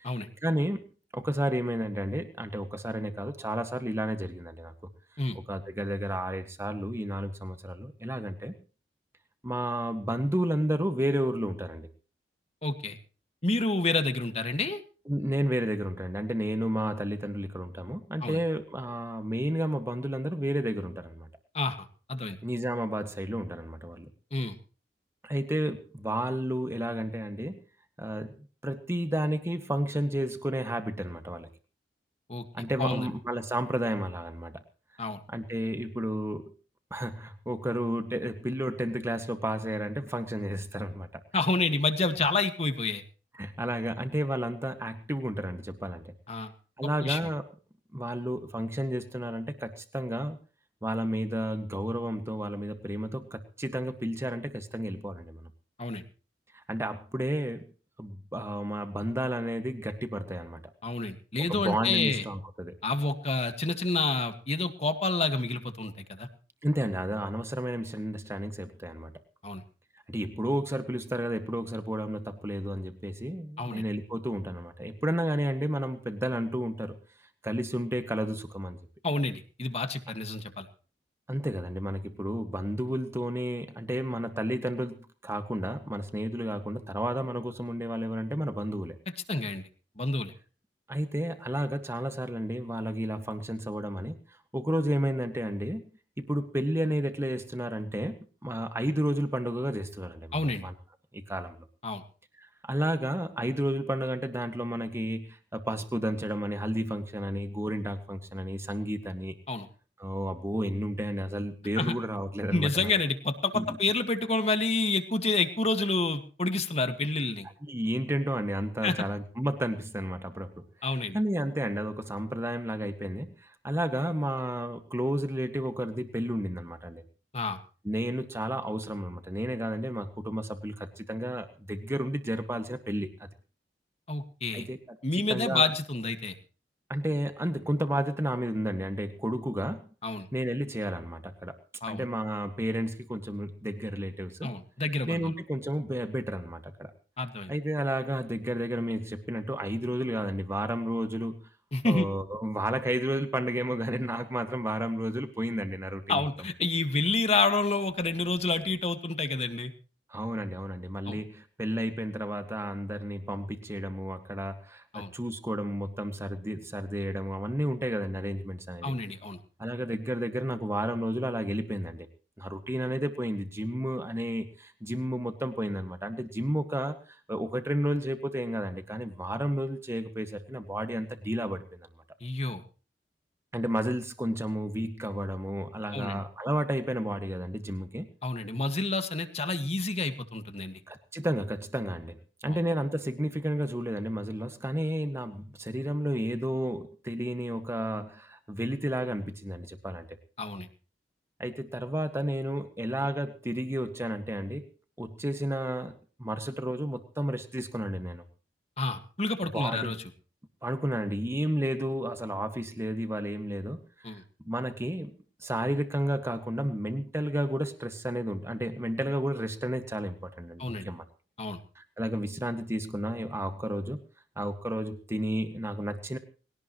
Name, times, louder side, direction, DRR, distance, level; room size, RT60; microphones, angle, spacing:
voice 1, 0.4-0.9 1.1-4.7 5.5-8.6 9.4-11.9 15.1-21.3 22.4-24.1 25.2-27.6 28.0-31.5 32.5-34.6 35.3-36.5 36.9-41.2 43.4-46.1 46.8-47.4 47.9-50.4 50.8-55.5 56.5-57.7 58.0-60.6 61.4-62.8 66.6-69.1 70.1-77.0 77.4-78.8 81.3-89.0 90.9-94.2 94.5-95.8 96.2-100.7 101.1-101.7 102.4-109.4 110.0-112.9 113.5-113.8 117.6-120.7 121.1-127.0 127.8-133.3 134.5-135.7 136.9-139.9 140.3-141.6 141.9-144.5 145.1-146.9 147.5-151.4 151.8-156.2 160.1-168.9 169.6-172.1 172.4-177.0 177.3-181.8 183.5-188.1 190.9-200.1 201.4-204.7 205.0-208.2 209.5-209.9 210.6-213.8 214.4-221.0 221.8-224.0 224.4-226.2, equal, 15° right, 8 dB, 1.8 m, -32 dB
voice 2, 12.6-13.0 13.4-14.8 18.2-18.4 21.5-22.4 24.3-24.6 32.3-32.5 32.8-33.1 35.0-35.2 41.3-43.0 46.3-46.5 47.0-47.2 55.8-56.0 60.8-62.2 62.8-66.3 69.4-69.6 73.6-73.8 79.0-80.7 89.1-89.7 90.0-90.3 100.3-100.7 101.8-102.0 109.5-109.7 111.8-111.9 112.5-117.5 118.8-119.1 120.8-121.2 127.3-127.6 134.1-134.7 135.0-136.3 140.0-140.3 141.8-142.1 144.4-145.3 147.2-147.5 151.7-152.1 156.1-159.7 161.1-161.2 164.9-165.1 168.8-169.4 182.2-182.6 185.9-186.2 188.2-190.8 192.5-192.6 200.4-200.7 208.8-210.0 214.0-214.2 220.6-220.9 221.4-221.6, left 3 dB, 35° left, 8 dB, 1.9 m, -29 dB
21.5 x 17.5 x 3.1 m, 0.38 s
head